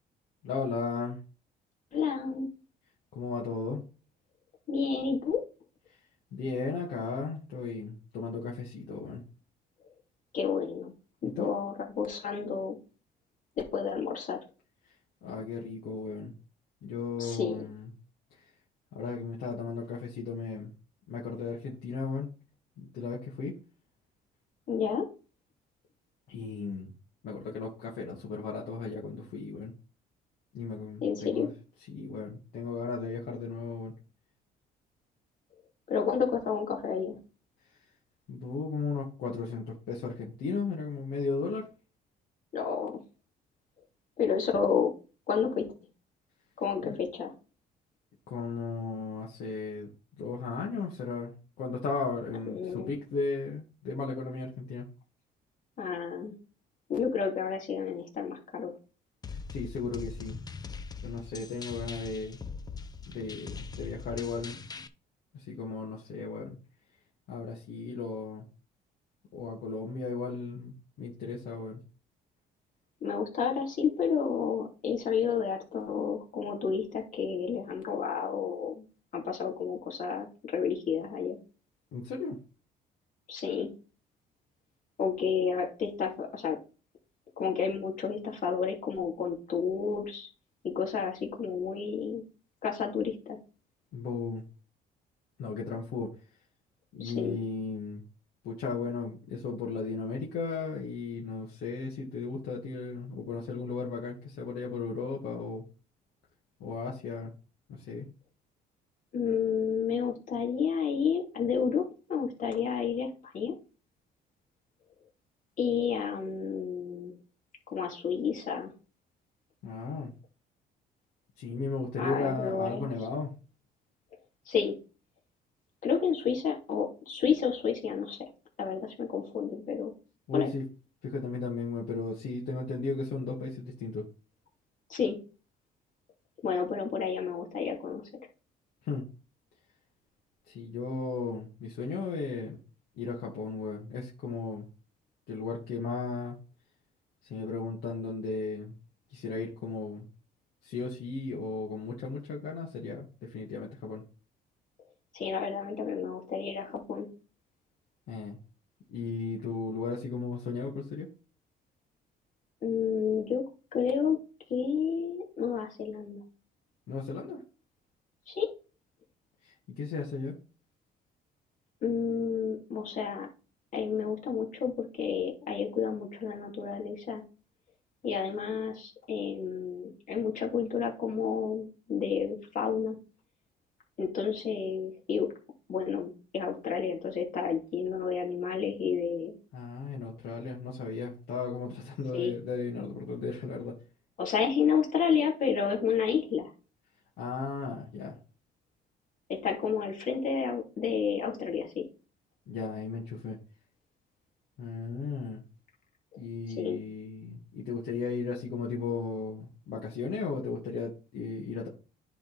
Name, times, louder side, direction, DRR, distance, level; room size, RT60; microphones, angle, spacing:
voice 1, 0.4-1.2 3.1-3.9 6.3-9.2 11.2-11.5 15.2-16.3 16.8-17.9 18.9-20.7 21.1-22.3 22.8-23.6 26.3-26.9 27.2-29.7 30.5-31.5 31.9-33.9 38.3-41.7 46.8-47.0 48.3-49.9 50.2-54.9 59.5-60.4 61.0-62.4 63.1-64.6 65.3-66.6 67.3-68.4 69.3-71.8 81.9-82.4 93.9-94.4 95.4-96.1 96.9-98.0 98.4-105.6 106.6-107.3 107.7-108.1 119.6-120.1 121.4-123.3 130.3-130.6 131.0-134.0 138.9-139.1 140.5-142.6 143.0-144.7 145.3-146.4 147.2-148.7 149.1-150.1 150.6-154.0 158.1-158.4 158.9-161.1 166.9-167.4 169.4-170.4 189.5-193.7 197.2-198.2 202.5-203.4 204.6-205.4 206.2-211.7, left 4 dB, 70° left, -4 dB, 2.0 m, -35 dB
voice 2, 1.9-2.5 4.7-5.4 10.3-10.9 11.2-12.8 13.6-14.4 17.2-17.7 24.7-25.0 31.0-31.5 35.9-37.2 42.5-43.0 44.2-44.9 45.3-45.7 46.6-47.3 52.4-52.9 55.8-56.3 56.9-58.7 73.0-78.8 79.1-81.4 83.3-83.7 85.0-86.6 87.4-90.3 90.6-92.2 92.6-93.4 97.0-97.4 109.1-113.5 115.6-117.1 117.7-118.7 122.0-122.9 124.5-124.8 125.8-128.2 128.6-129.9 130.3-130.5 134.9-135.2 136.4-138.0 155.1-157.1 162.6-163.4 163.7-164.2 164.5-166.2 168.3-168.5 171.8-173.3 173.7-177.2 178.0-183.0 184.0-185.3 185.7-189.4 192.1-192.3 194.2-196.5 199.3-201.8 206.5-206.8, left 6 dB, 50° left, -1 dB, 2.7 m, -30 dB
sound 1, 59.2-64.9, left 5 dB, 25° left, 0.6 m, -41 dB
10.0 x 4.1 x 4.1 m, 0.35 s
cardioid pair, 110°, 17 cm